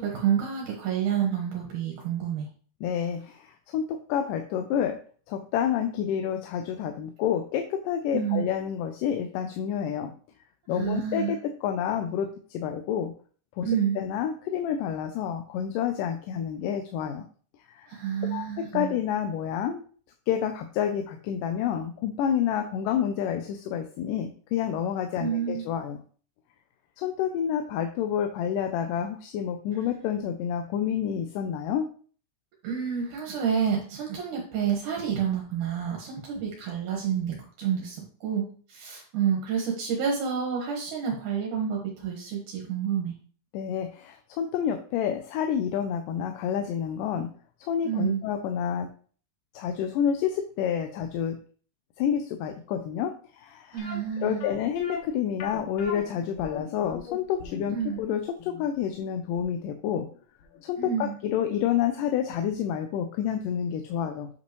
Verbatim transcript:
왜 건강하게 관리하는 방법이 궁금해. 네, 손톱과 발톱을 적당한 길이로 자주 다듬고 깨끗하게 음. 관리하는 것이 일단 중요해요. 너무 세게 아. 뜯거나 물어뜯지 말고 음. 보습제나 크림을 발라서 건조하지 않게 하는 게 좋아요. 또 아. 음. 색깔이나 모양, 두께가 갑자기 바뀐다면 곰팡이나 건강 문제가 있을 수가 있으니 그냥 넘어가지 않는 게 음. 좋아요. 손톱이나 발톱을 관리하다가 혹시 뭐 궁금했던 점이나 고민이 있었나요? 음 평소에 손톱 옆에 살이 일어나거나 손톱이 갈라지는 게 걱정됐었고 어 그래서 집에서 할 수 있는 관리 방법이 더 있을지 궁금해. 네, 손톱 옆에 살이 일어나거나 갈라지는 건 손이 음. 건조하거나 자주 손을 씻을 때 자주 생길 수가 있거든요. 그럴 아. 때는 핸드크림이나 오일을 자주 발라서 손톱 주변 음. 피부를 촉촉하게 해주면 도움이 되고, 음. 손톱깎이로 일어난 살을 자르지 말고 그냥 두는 게 좋아요.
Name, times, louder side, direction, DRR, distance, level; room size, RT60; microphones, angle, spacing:
voice 1, 0.0-2.5 8.1-8.4 10.8-11.4 13.6-14.0 17.9-19.0 25.2-25.6 32.6-43.1 47.8-48.2 53.7-54.4 57.7-58.0 60.8-61.1, right 8 dB, 70° right, -1 dB, 2.9 m, -29 dB
voice 2, 2.8-5.0 5.3-10.1 10.7-13.1 13.6-17.3 17.7-18.0 18.3-19.8 20.3-26.0 27.0-31.9 43.5-47.3 47.6-48.9 49.5-51.4 52.0-53.8 54.2-60.1 60.6-64.3, left 9 dB, 85° left, 6 dB, 2.2 m, -29 dB
sound 1, 53.8-60.6 60.9-61.0 61.6-61.7 62.0-62.1, left 6 dB, 65° left, 1.9 m, -41 dB
8.1 x 5.4 x 3.1 m, 0.43 s
omnidirectional pair, 3.7 m